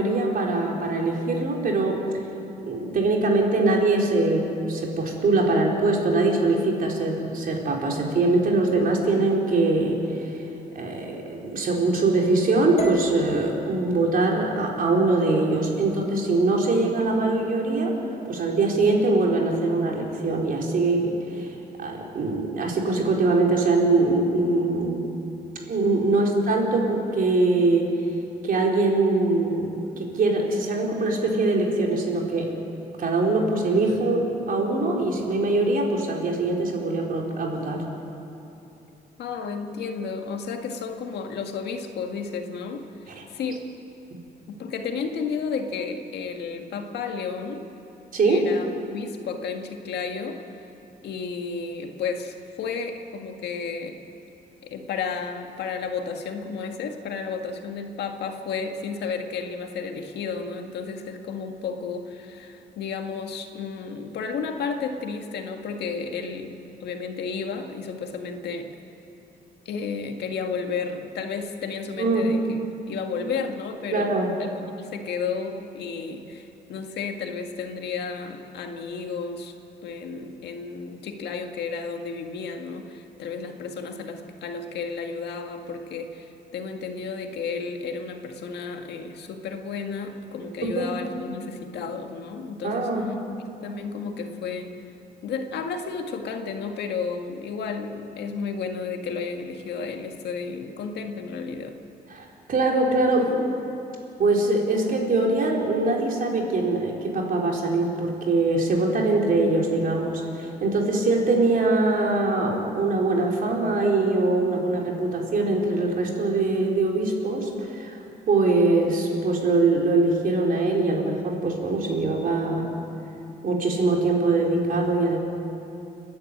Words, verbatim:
Para, para elegirlo, pero técnicamente nadie se, se postula para el puesto, nadie solicita ser, ser papa, sencillamente los demás tienen que, eh, según su decisión, pues eh, votar a, a uno de ellos. Entonces, si no se llega a la mayoría, pues al día siguiente vuelven a hacer una elección y así, así consecutivamente. O sea, no es tanto que, que alguien que quiera, que se haga como una especie de elecciones, sino que cada uno pues elige a uno y si no hay mayoría, pues al día siguiente se vuelve a votar. Ah, entiendo. O sea que son como los obispos, dices, ¿no? Sí, porque tenía entendido de que el Papa León ¿Sí? era obispo acá en Chiclayo y pues fue como que Para, para la votación, como dices, para la votación del Papa fue sin saber que él iba a ser elegido, ¿no? Entonces es como un poco, digamos, mmm, por alguna parte triste, ¿no? Porque él obviamente iba y supuestamente eh, quería volver, tal vez tenía en su mente de que iba a volver, ¿no? Pero al final se quedó y, no sé, tal vez tendría amigos en, en Chiclayo, que era donde vivía, ¿no? Tal vez las personas a las a los que él ayudaba, porque tengo entendido de que él era una persona eh, súper buena, como que ayudaba a los necesitados, ¿no? Entonces ah. también como que fue, de, habrá sido chocante, ¿no? Pero igual es muy bueno de que lo hayan elegido a él, estoy contenta en realidad. Claro, claro, pues es que en teoría nadie sabe quién, qué papa va a salir, porque se votan entre ellos, digamos. Entonces si él tenía una buena fama y una buena reputación entre el resto de, de obispos, pues, pues lo, lo eligieron a él y a lo mejor pues, bueno, se llevaba muchísimo tiempo dedicado y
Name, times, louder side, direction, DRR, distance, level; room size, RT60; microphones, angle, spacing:
voice 1, 0.0-2.0 2.6-10.4 10.7-18.0 18.3-25.1 25.7-27.9 28.4-32.5 33.0-37.9 43.1-43.2 48.1-48.5 72.0-72.3 73.9-74.3 90.6-91.0 92.6-93.1 102.1-103.5 104.2-118.0 118.3-122.8 123.4-125.2, right 2 dB, 60° right, -1 dB, 4.1 m, -23 dB
sound 1, 12.8-16.9, left 1 dB, 45° left, 3.4 m, -40 dB
voice 2, 39.2-43.6 44.5-47.6 48.2-50.7 51.0-54.0 54.6-68.8 69.7-72.6 72.9-79.5 79.8-92.9 93.6-94.8 95.2-101.8, left 5 dB, 90° left, 4 dB, 1.8 m, -32 dB
29.5 x 11.0 x 8.7 m, 3.0 s
cardioid pair, 110°, 17 cm